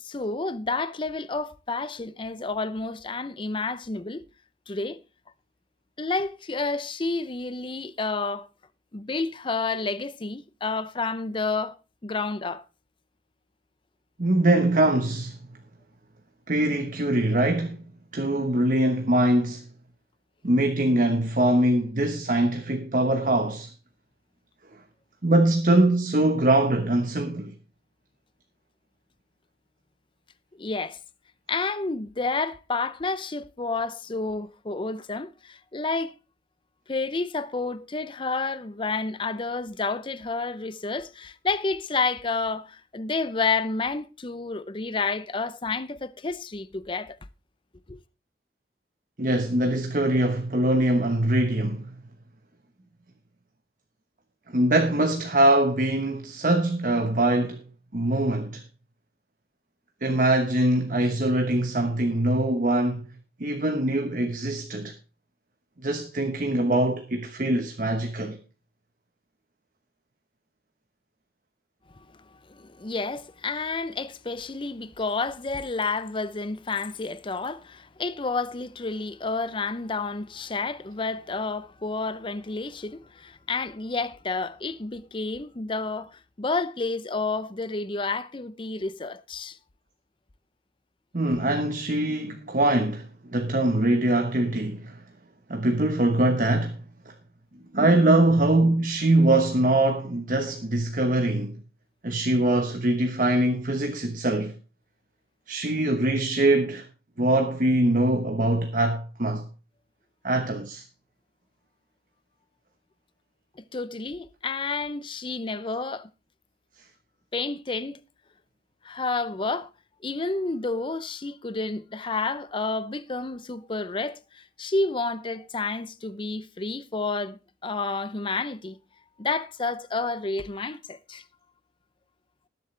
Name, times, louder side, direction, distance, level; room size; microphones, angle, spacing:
voice 1, 0.0-4.2 4.7-5.0 6.0-8.5 8.9-11.8 12.0-12.6 30.6-31.0 31.5-36.1 36.9-47.2 47.9-48.0 71.9-72.1 72.3-89.6 113.6-116.1 117.3-118.0 118.8-119.7 120.0-128.8 129.2-131.2, left 3 dB, 30° left, 0.6 m, -30 dB
voice 2, 14.2-15.4 16.5-17.8 18.1-19.6 20.4-23.7 25.2-27.5 49.2-51.9 54.5-57.6 57.9-58.6 60.0-63.1 63.4-64.9 65.8-68.4 91.1-95.0 95.5-96.8 97.1-97.2 97.7-101.6 102.0-104.5 105.5-106.9 107.2-109.5 110.2-110.8, right 1 dB, 50° right, 1.1 m, -23 dB
20.0 x 7.5 x 3.3 m
head